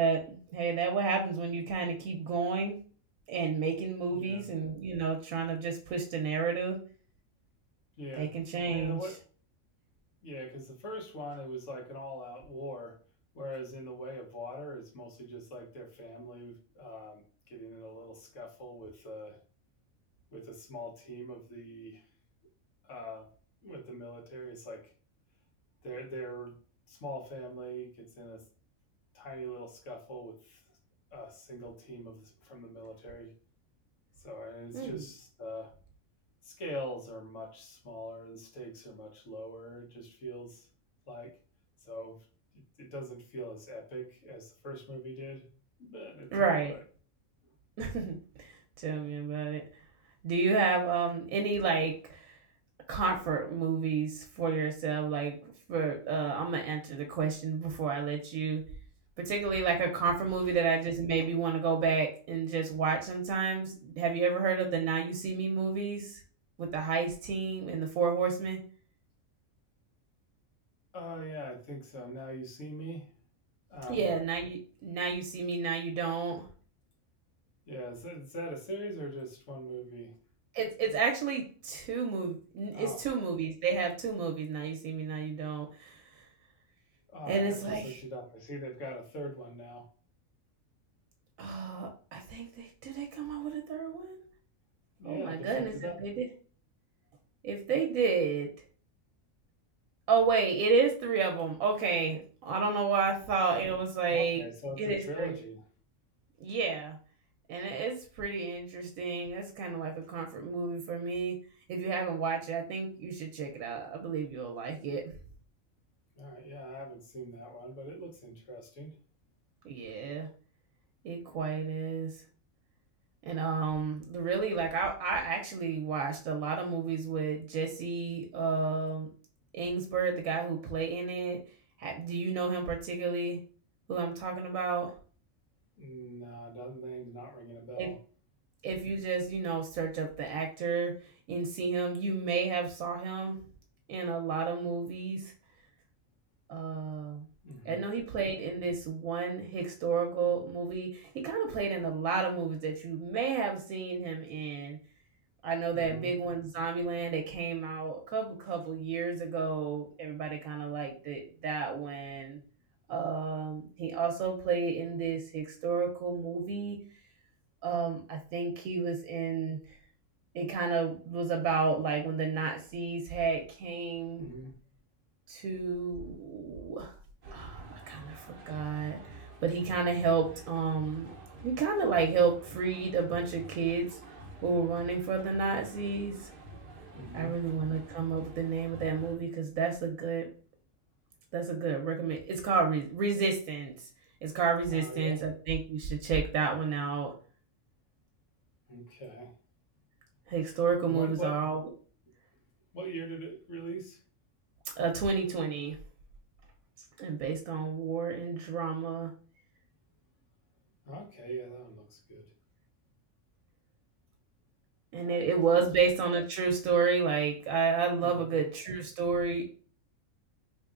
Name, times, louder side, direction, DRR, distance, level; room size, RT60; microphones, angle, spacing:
voice 1, 0.0-2.8 3.3-6.8 8.2-9.0 34.7-35.0 46.3-46.8 47.8-49.6 50.2-52.4 52.9-58.6 59.2-66.2 66.6-68.6 73.9-76.4 80.5-86.0 87.3-88.0 91.4-94.2 95.0-96.2 97.4-98.5 100.1-104.4 104.8-105.3 106.4-107.0 107.5-111.4 111.7-115.0 119.6-120.3 121.0-122.1 123.3-129.1 129.5-131.4 131.8-133.4 133.9-134.9 137.8-137.9 138.6-140.9 141.3-143.4 143.9-145.3 146.5-147.3 147.7-154.8 155.4-162.4 162.9-166.8 167.6-169.6 170.3-174.3 175.3-176.9 177.3-181.1 181.4-184.0 184.4-186.3 187.1-190.3 191.3-193.9 194.2-197.1 200.3-201.6 204.8-205.8 207.0-209.1 214.9-219.4, right 5 dB, 90° right, 3 dB, 1.0 m, -31 dB
voice 2, 4.1-4.5 8.0-8.3 8.6-9.2 10.2-12.9 13.3-19.4 20.3-22.1 22.8-23.3 23.6-24.9 25.8-26.6 26.9-28.4 29.1-30.6 31.1-33.3 34.2-35.7 36.4-40.7 41.1-41.3 41.8-42.2 42.5-45.4 45.8-46.8 60.4-60.5 70.9-73.1 73.7-74.1 77.7-80.2 82.7-83.0 87.1-89.9 95.0-95.9 104.1-105.6 116.2-119.0 135.8-138.0 147.4-147.8 155.7-156.1 174.2-174.6 186.9-187.4 194.7-195.2 198.7-199.3 200.9-201.4 202.7-204.0 210.8-212.3 215.0-215.8 218.0-218.3, right 1 dB, 70° left, 0 dB, 1.1 m, -42 dB
sound 1, 177.2-189.2, right 2 dB, 50° right, 0.7 m, -48 dB
3.6 x 2.9 x 2.4 m, 0.42 s
omnidirectional pair, 1.4 m